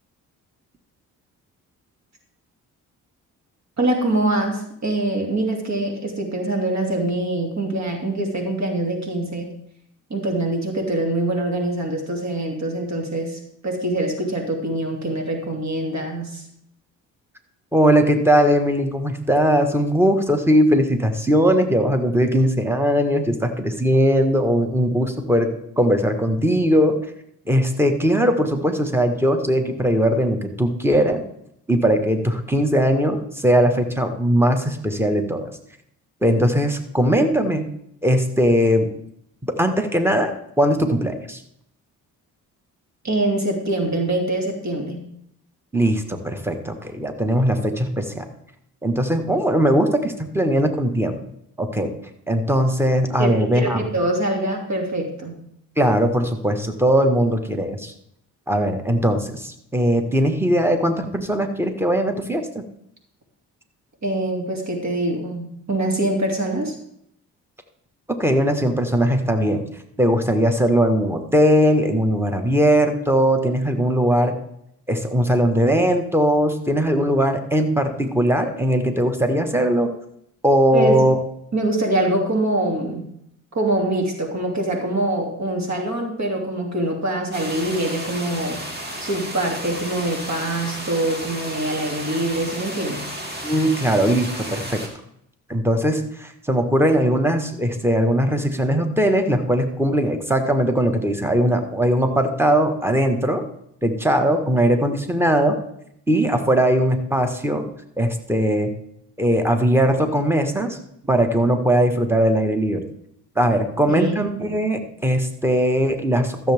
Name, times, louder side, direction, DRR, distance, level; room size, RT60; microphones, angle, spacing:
voice 1, 3.8-9.5 10.1-16.4 43.0-45.0 53.2-55.4 64.0-66.7 80.7-81.1 81.5-83.1 83.5-88.6 89.0-93.1 113.9-114.1, right 1 dB, 45° right, 2 dB, 2.9 m, -24 dB
voice 2, 17.7-25.5 25.8-27.0 27.5-31.2 31.7-35.5 36.2-37.7 38.0-38.9 39.4-41.4 45.7-48.3 48.8-51.2 51.6-51.9 52.3-53.8 55.8-57.9 58.5-62.6 68.2-69.6 70.0-74.3 74.9-79.9 80.4-81.2 93.4-94.8 95.5-103.4 103.8-105.6 106.1-107.7 108.0-108.7 109.2-110.8 111.1-112.8 113.3-116.5, equal, 5° right, 6 dB, 1.6 m, -19 dB
sound 1, 87.3-94.9, right 1 dB, 25° right, 2.8 m, -33 dB
14.0 x 7.4 x 3.6 m, 0.74 s
supercardioid pair, 55°, 37 cm